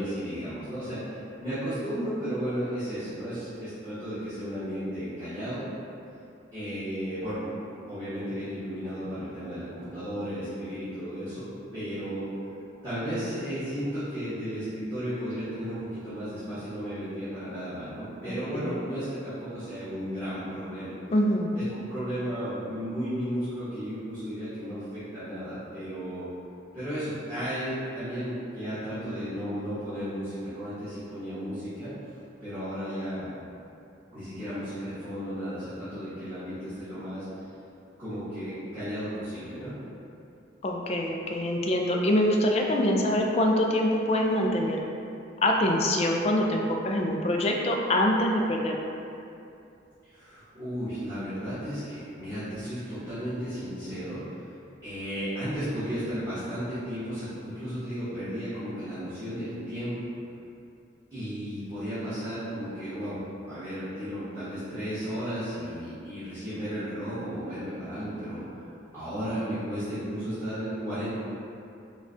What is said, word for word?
sí, digamos, ¿no? O sea, me acostumbro, pero bueno, es eso, ¿no? Es es trato de que sea un ambiente callado, eh, bueno, obviamente bien iluminado para el tema de la computadora, el escribir y todo eso, pero tal vez, eh, siento que del escritorio podría tener un poquito más de espacio, no me vendría para nada mal, ¿no? Pero bueno, no es que tampoco sea un gran problema. Ujú. Es un problema muy minúsculo que yo incluso diría que no afecta nada, pero pero eso, hay también ya trato de no no poner música, ¿no? Antes sí ponía música, pero ahora ya ni siquiera música de fondo, nada, o sea, trato de que el ambiente esté lo más como que callado posible, ¿no? Okey, okey, entiendo. Y me gustaría también saber cuánto tiempo puedes mantener atención cuando te enfocas en un proyecto antes de perderlo. Uy, la verdad es que, mira, te soy totalmente sincero, eh, antes podía estar bastante tiempo, o sea, incluso te digo, perdía como que la noción del tiempo y podía pasar como que, wow, a ver, tiro tal vez tres horas y y recién ver el reloj o moverme para algo, pero ahora me cuesta incluso estar cuarenta.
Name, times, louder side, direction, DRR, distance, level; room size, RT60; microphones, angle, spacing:
voice 1, 0.0-5.6 6.5-7.4 7.7-11.5 11.7-12.3 12.8-20.9 21.5-26.3 26.7-31.9 32.4-33.3 34.1-37.3 38.0-39.7 50.0-54.2 54.8-59.9 61.1-68.6 68.9-71.1, equal, 15° right, -18 dB, 1.3 m, -34 dB
voice 2, 18.3-18.7 21.1-21.5 40.6-44.8 45.4-48.8, left 1 dB, 30° left, 0 dB, 0.3 m, -25 dB
6.0 x 2.3 x 2.7 m, 2.6 s
head